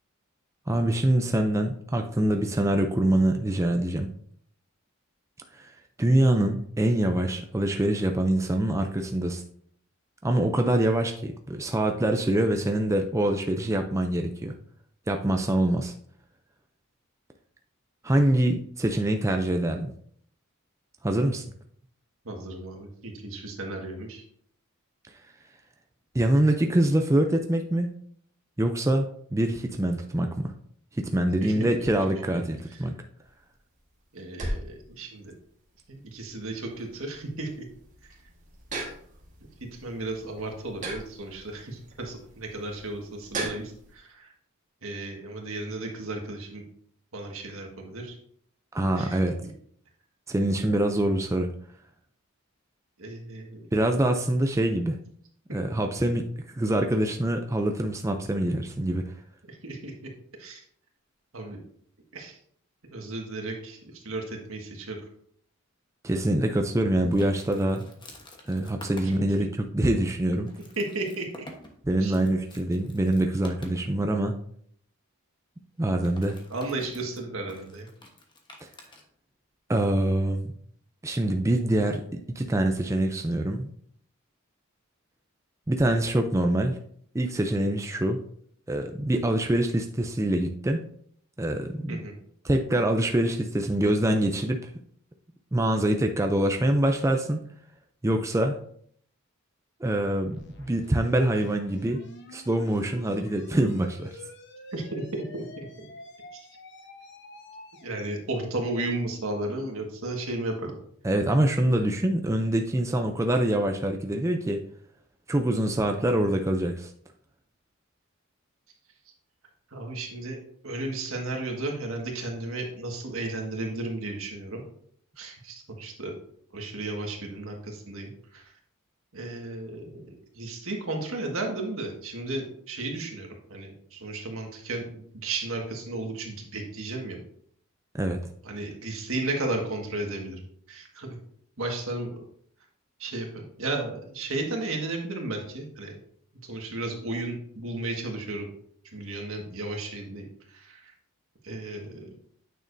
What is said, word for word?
Abi şimdi senden aklında bir senaryo kurmanı rica edeceğim. Dünyanın en yavaş alışveriş yapan insanın arkasındasın. Ama o kadar yavaş ki böyle saatler sürüyor ve senin de o alışverişi yapman gerekiyor. Yapmazsan olmaz. Hangi seçeneği tercih ederdin? Hazır mısın? Hazırım abi. İlginç bir senaryoymuş. Yanındaki kızla flört etmek mi? Yoksa bir hitman tutmak mı? Hitman dediğimde kiralık katil tutmak. Ee, şimdi ikisi de çok kötü. Hitman biraz abartı olabilir sonuçta. Ne kadar şey olursa sığınırız. Ee, ama diğerinde de kız arkadaşım bana bir şeyler yapabilir. Aa, evet. Senin için biraz zor bir soru. Ee, Biraz da aslında şey gibi. E, hapse mi kız arkadaşını aldatır mısın hapse mi girersin gibi. abi özür dilerek flört etmeyi seçiyorum. Kesinlikle katılıyorum yani bu yaşta da e, hapse girmeye gerek yok diye düşünüyorum. Seninle aynı fikirdeyim. Benim de kız arkadaşım var ama bazen de. Anlayış gösterir herhalde ya. Eee, Şimdi bir diğer iki tane seçenek sunuyorum. Bir tanesi çok normal. İlk seçeneğimiz şu. E, bir alışveriş listesiyle gittin. E, Hı hı. Tekrar alışveriş listesini gözden geçirip mağazayı tekrar dolaşmaya mı başlarsın? Yoksa e, bir tembel hayvan gibi slow motion hareket etmeye mi başlarsın? Yani ortama uyum mu sağlarım yoksa şey mi yaparım? Evet ama şunu da düşün. Öndeki insan o kadar yavaş hareket ediyor ki çok uzun saatler orada kalacaksın. Abi şimdi öyle bir senaryoda herhalde kendimi nasıl eğlendirebilirim diye düşünüyorum. Sonuçta aşırı yavaş birinin arkasındayım. Ee, listeyi kontrol ederdim de şimdi şeyi düşünüyorum. Hani sonuçta mantıken kişinin arkasında oldukça bekleyeceğim ya. Evet. Hani listeyi ne kadar kontrol edebilirim? Hani başlarım şey yapıyorum. Ya şeyden eğlenebilirim belki. Hani sonuçta biraz oyun bulmaya çalışıyorum. Çünkü dünyanın en yavaş şeyindeyim.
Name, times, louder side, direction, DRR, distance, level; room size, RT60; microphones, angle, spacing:
voice 1, 0.7-4.1 5.5-5.7 6.0-9.4 10.2-14.5 15.1-15.9 18.0-19.9 21.0-21.4 26.1-27.9 28.6-30.5 31.0-32.9 48.7-49.3 50.3-51.5 53.7-55.0 55.5-56.3 56.6-59.1 66.0-67.9 68.5-69.5 69.7-70.5 71.8-74.3 75.8-76.4 78.6-78.7 79.7-80.5 81.0-82.0 82.4-83.7 85.7-86.8 87.1-88.2 88.7-90.8 91.4-92.0 92.4-94.7 95.5-97.4 98.0-98.6 99.8-102.0 102.3-104.1 111.0-114.6 115.3-116.9 137.9-138.2, right 1 dB, 15° right, 4 dB, 0.4 m, -25 dB
voice 2, 22.2-24.2 31.4-32.0 34.1-35.3 35.9-37.7 39.7-44.3 44.8-46.6 47.1-48.2 49.0-49.5 53.0-53.7 55.5-55.6 59.4-60.1 60.4-60.6 61.3-61.6 62.1-62.4 62.9-65.0 69.2-69.3 70.8-71.5 72.0-72.1 76.5-77.9 91.9-92.2 104.7-105.9 106.3-106.4 107.8-110.8 119.7-120.4 120.6-124.6 125.2-126.1 126.5-128.5 129.1-137.2 138.4-140.4 140.7-141.2 141.6-142.2 143.0-146.0 146.4-148.5 148.9-150.9 151.4-152.1, right 2 dB, 80° right, 2 dB, 1.7 m, -34 dB
sound 1, 33.2-43.9, right 2 dB, 35° right, 1.6 m, -40 dB
sound 2, 67.0-69.4 70.0-70.1 70.4-73.9 75.8-79.0, left 1 dB, 20° left, 1.1 m, -48 dB
sound 3, 100.2-108.0, left 2 dB, 55° left, 1.0 m, -47 dB
9.1 x 6.5 x 2.6 m, 0.63 s
head